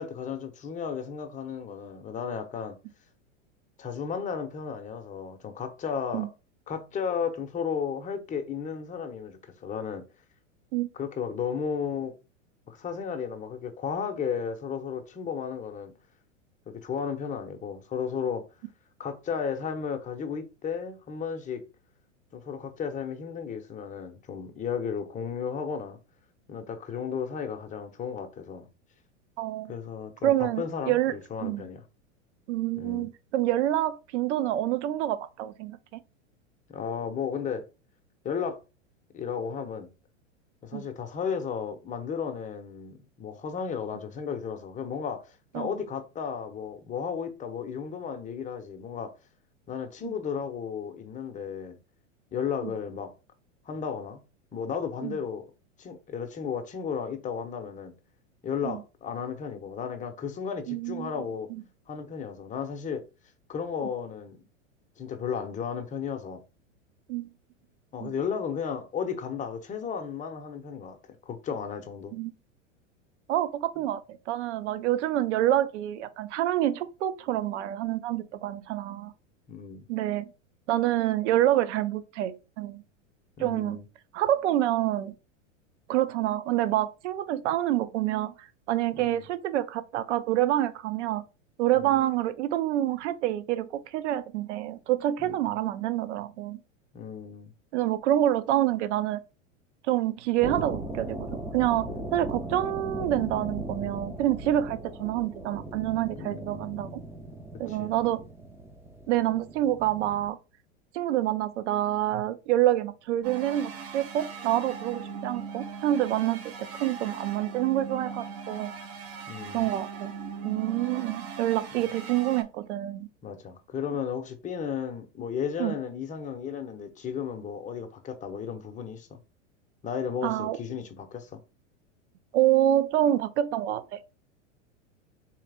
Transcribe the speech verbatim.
때 가장 좀 중요하게 생각하는 거는 나는 약간 자주 만나는 편은 아니어서 좀 각자 음, 각자 좀 서로 할 게 있는 사람이면 좋겠어. 나는 음, 그렇게 막 너무 막 사생활이나 막 그렇게 과하게 서로 서로 침범하는 거는 그렇게 좋아하는 편은 아니고 서로 서로 각자의 삶을 가지고 있대 한 번씩 좀 서로 각자의 삶에 힘든 게 있으면은 좀 이야기를 공유하거나 나 딱 그 정도 사이가 가장 좋은 것 같아서 어, 그래서 좀 바쁜 그러면 사람을 열, 좋아하는 음, 편이야. 음, 음. 그럼 연락 빈도는 어느 정도가 맞다고 생각해? 아, 뭐 근데 연락이라고 하면 음, 사실 다 사회에서 만들어낸 뭐 허상이라고 난 좀 생각이 들어서 그냥 뭔가 나 음, 어디 갔다 뭐 뭐 하고 있다 뭐 이 정도만 얘기를 하지 뭔가 나는 친구들하고 있는데 음, 연락을 막 한다거나 뭐 나도 음, 반대로 친 여자친구가 친구랑 있다고 한다면은 음, 연락 안 하는 편이고 나는 그냥 그 순간에 집중하라고 음, 하는 편이어서 나는 사실 그런 음, 거는 진짜 별로 안 좋아하는 편이어서 음, 어 근데 음, 연락은 그냥 어디 간다 최소한만 하는 편인 것 같아 걱정 안 할 정도. 음. 어, 똑같은 것 같아. 나는 막 요즘은 연락이 약간 사랑의 척도처럼 말하는 사람들도 많잖아. 음, 근데 나는 연락을 잘 못해. 음, 좀 음, 하다 보면 그렇잖아. 근데 막 친구들 싸우는 거 보면 만약에 음, 술집을 갔다가 노래방을 가면 음, 노래방으로 이동할 때 얘기를 꼭 해줘야 되는데 도착해서 음, 말하면 안 된다더라고. 음, 그래서 뭐 그런 걸로 싸우는 게 나는 좀 기괴하다고 느껴지거든. 그냥 사실 걱정된다는 거면 그냥 집에 갈 때 전화하면 되잖아. 안전하게 잘 들어간다고. 그래서 그치. 나도 내 남자친구가 막 친구들 만나서 나 연락에 막 절들 내는 것도 싫고 나도 그러고 싶지 않고 사람들 만났을 때 폰 좀 안 만지는 걸 좋아해가지고 그런 것 음, 같아. 음, 연락 이게 되게 궁금했거든. 맞아. 그러면 혹시 B는 뭐 응. 예전에는 이상형이 이랬는데 지금은 뭐 어디가 바뀌었다 뭐 이런 부분이 있어? 나이를 아, 먹을수록 기준이 좀 바뀌었어? 어, 좀 바뀌었던 것 같아.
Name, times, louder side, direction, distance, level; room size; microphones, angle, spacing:
voice 1, 0.0-2.8 3.8-6.3 6.7-10.0 11.0-12.1 12.7-15.9 16.7-18.4 19.0-21.6 22.3-26.0 26.5-28.7 29.7-31.8 32.8-33.1 36.7-37.6 38.2-38.6 39.1-39.9 40.6-49.1 49.7-51.8 52.3-53.1 53.7-54.2 54.5-55.4 55.8-57.9 58.4-61.5 61.9-63.0 63.5-64.4 65.0-66.4 67.9-72.1 79.5-79.8 83.4-83.8 89.0-89.3 91.7-92.0 95.2-95.4 96.9-97.5 101.9-102.2 106.1-106.6 107.7-107.9 119.3-119.7 123.2-129.2 129.8-131.4, left 7 dB, 20° left, 0.7 m, -34 dB
voice 2, 29.4-29.7 30.2-31.1 31.4-31.7 32.5-36.0 40.7-40.9 45.5-45.7 50.0-50.1 52.6-52.7 55.0-55.2 58.6-58.8 60.7-61.1 61.5-61.6 67.1-67.3 68.0-68.1 72.1-72.3 73.3-79.1 79.9-80.3 80.7-82.8 83.4-83.8 84.1-85.2 85.9-88.3 88.7-91.2 91.6-96.6 97.7-99.2 99.9-101.3 101.5-107.0 107.6-108.2 109.1-110.4 110.9-116.5 116.8-118.7 119.5-120.1 120.4-123.1 125.6-125.7 130.2-130.6 132.3-134.0, right 13 dB, 65° right, 0.6 m, -27 dB
sound 1, 100.4-110.3, right 2 dB, 5° right, 0.3 m, -38 dB
sound 2, 113.2-122.4, right 6 dB, 40° right, 0.8 m, -39 dB
3.4 x 3.2 x 3.3 m
hypercardioid pair, 105°, 38 cm